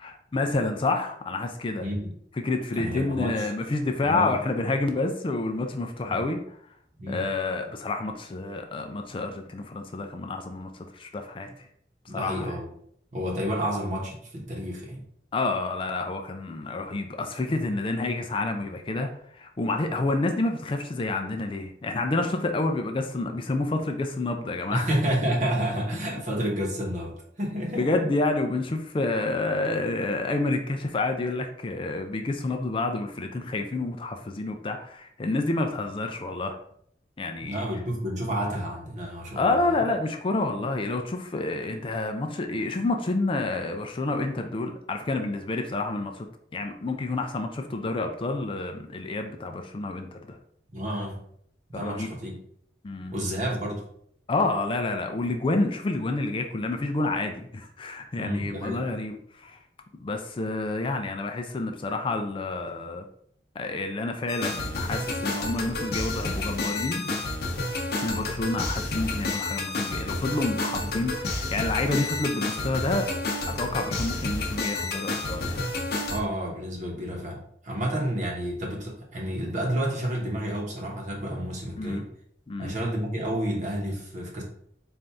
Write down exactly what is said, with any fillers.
مثلا صح، انا حاسس كده. مم. فكره هيحب فرقتين آه، ماتش. مفيش دفاع واحنا اه. بنهاجم بس، والماتش مفتوح قوي. مم. آه، بصراحه ماتش آه، ماتش ارجنتين وفرنسا ده كان من اعظم الماتشات اللي شفتها في حياتي ده حقيقي بصراحه. اه. هو تقريبا اعظم ماتش في التاريخ يعني. اه لا لا، هو كان رهيب. اصل فكره ان ده نهائي كاس عالم ويبقى كده. وبعدين هو الناس دي ما بتخافش زي عندنا ليه؟ احنا عندنا الشوط الاول بيبقى جس النبض، بيسموه فتره جس النبض يا جماعه. فترة جس النبض. بجد يعني. وبنشوف آه، ايمن الكاشف قاعد يقول لك آه، بيجسوا نبض بعض والفرقتين خايفين ومتحفزين وبتاع. الناس دي ما بتهزرش والله لا، يعني. بنشوف بنشوف عتها عندنا ما شاء اه الله لا لا لا، يعني. مش كوره والله. لو تشوف آه، انت ماتش، شوف ماتشين آه، برشلونه وانتر دول. على فكره انا بالنسبه لي بصراحه من الماتشات، يعني ممكن يكون احسن ماتش شفته في دوري ابطال آه، الاياب بتاع برشلونه وانتر ده. اه. ده ماتش رهيب. خطير. مم. والذهاب برضه. اه لا لا لا، والاجوان، شوف الاجوان اللي جايه كلها ما فيش جون عادي. مم، يعني ده والله حقيقي. غريب. بس آه، يعني انا بحس ان بصراحه ال- آه، اللي انا فعلا حاسس ان هم الموسم الجاي برضه هيبقوا جبارين. من برشلونه حاسس ممكن يعملوا حاجه الموسم الجاي لو فضلوا محافظين. يعني اللعيبه دي فضلت بالمستوى ده، اتوقع برشلونه ممكن الموسم الجاي ياخد دوري ابطال يعني. اه، بنسبة كبيرة فعلا عامة يعني. طب بت- يعني بقى دلوقتي شاغل دماغي قوي بصراحة، سيبك بقى من الموسم الجاي. امم. انا امم. شاغل دماغي قوي الاهلي في في كاس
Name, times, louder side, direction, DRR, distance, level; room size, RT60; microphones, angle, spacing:
voice 1, 0.0-1.8 2.4-6.4 7.1-11.5 12.1-12.5 15.3-19.1 19.4-24.9 27.8-36.5 37.2-37.6 39.4-46.3 46.5-50.4 51.7-52.1 52.8-53.1 54.3-59.6 60.0-63.1 63.6-67.1 68.0-73.1 73.6-75.6 81.8-82.0 82.5-82.7, left 2 dB, 30° left, 5 dB, 0.4 m, -29 dB
voice 2, 1.8-2.2 2.7-3.5 4.0-4.4 6.0-6.2 7.0-7.2 12.1-12.7 13.1-15.0 24.7-28.1 37.4-39.8 50.7-51.2 51.7-52.3 53.1-53.8 58.1-58.8 76.1-82.1 82.6-84.4, equal, 45° right, -1 dB, 1.1 m, -30 dB
sound 1, 64.3-76.2, left 2 dB, 60° left, 0.7 m, -30 dB
4.3 x 2.6 x 3.5 m, 0.65 s
head